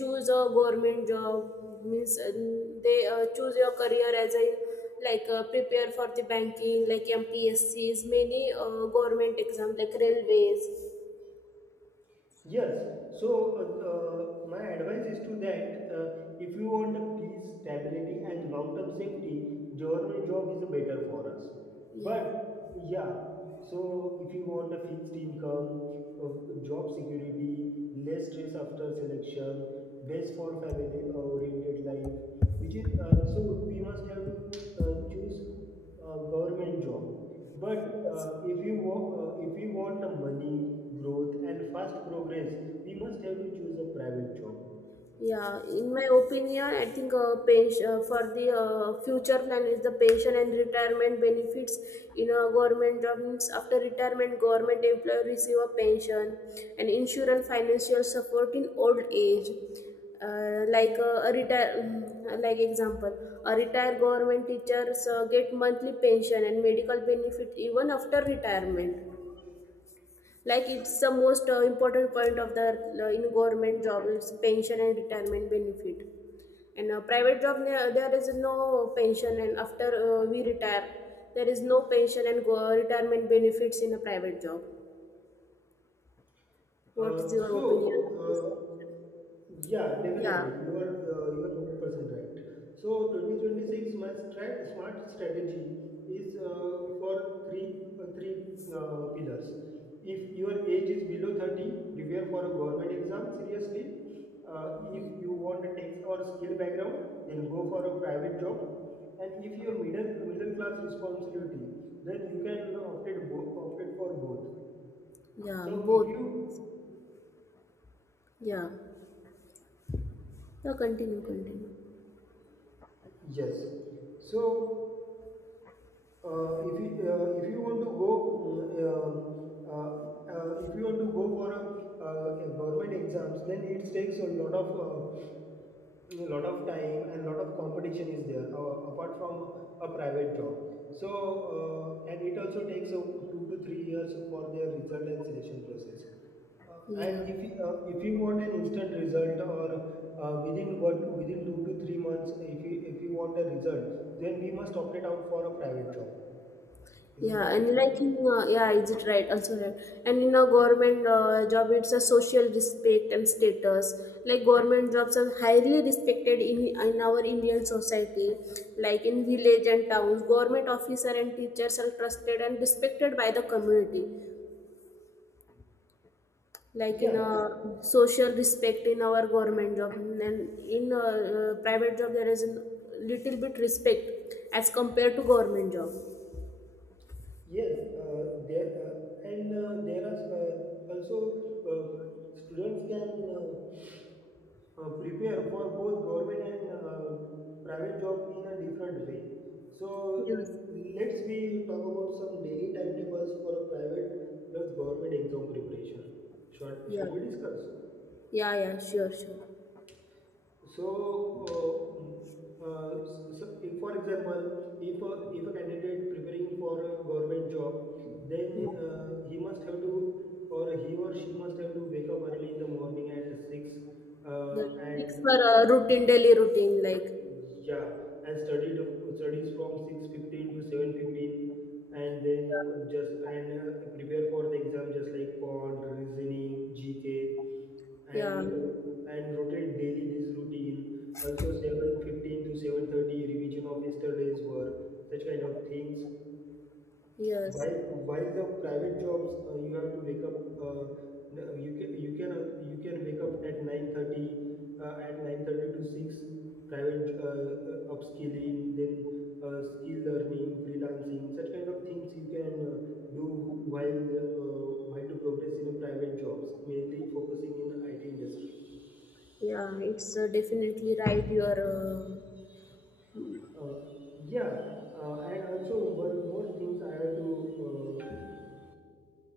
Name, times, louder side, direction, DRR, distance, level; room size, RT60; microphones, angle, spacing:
voice 1, 0.0-4.6 5.0-10.6 21.9-22.1 33.1-33.2 45.2-59.6 60.2-63.2 63.4-68.9 70.5-75.9 76.8-80.9 81.4-84.6 87.0-88.0 88.3-88.4 90.2-90.5 104.9-105.1 115.4-116.1 118.4-118.8 119.9-120.0 120.6-121.7 146.9-147.4 157.2-163.9 164.2-174.1 176.7-182.6 182.9-184.0 184.5-185.9 200.3-200.5 206.9-207.1 208.3-209.5 218.6-218.7 224.5-224.7 225.2-227.0 232.5-232.6 238.1-238.6 241.2-241.3 247.2-247.6 269.4-272.2 273.1-273.4, left 3 dB, 15° left, 12 dB, 0.5 m, -27 dB
voice 2, 12.4-21.5 22.0-22.4 22.7-23.3 23.6-25.8 26.2-29.7 30.0-32.2 32.6-35.4 36.0-37.1 37.5-42.6 42.8-44.6 45.7-45.8 87.0-88.6 89.5-92.5 92.8-95.7 96.1-99.5 100.0-103.9 104.4-108.7 109.2-111.7 112.0-114.4 115.6-116.4 116.9-117.0 121.6-121.7 122.4-122.5 123.0-123.7 124.2-124.7 126.2-129.3 129.6-131.7 132.0-135.3 136.1-139.5 139.8-140.6 140.9-146.0 146.6-149.9 150.2-153.9 154.2-156.1 157.2-157.7 176.9-177.3 187.5-192.0 192.5-194.0 194.8-197.2 197.6-199.3 199.8-204.2 204.5-206.1 206.5-207.7 209.9-210.0 210.6-212.1 212.6-220.1 220.5-223.8 224.2-225.3 227.1-228.0 228.2-231.4 231.9-237.3 238.1-240.9 241.2-244.8 245.1-246.0 247.5-251.0 251.3-254.4 254.8-256.2 256.7-259.1 259.4-269.5 272.5-272.7 273.5-273.9 274.2-278.7, equal, 10° right, 1 dB, 2.3 m, -35 dB
16.5 x 10.5 x 3.7 m, 2.2 s
cardioid pair, 90°, 20 cm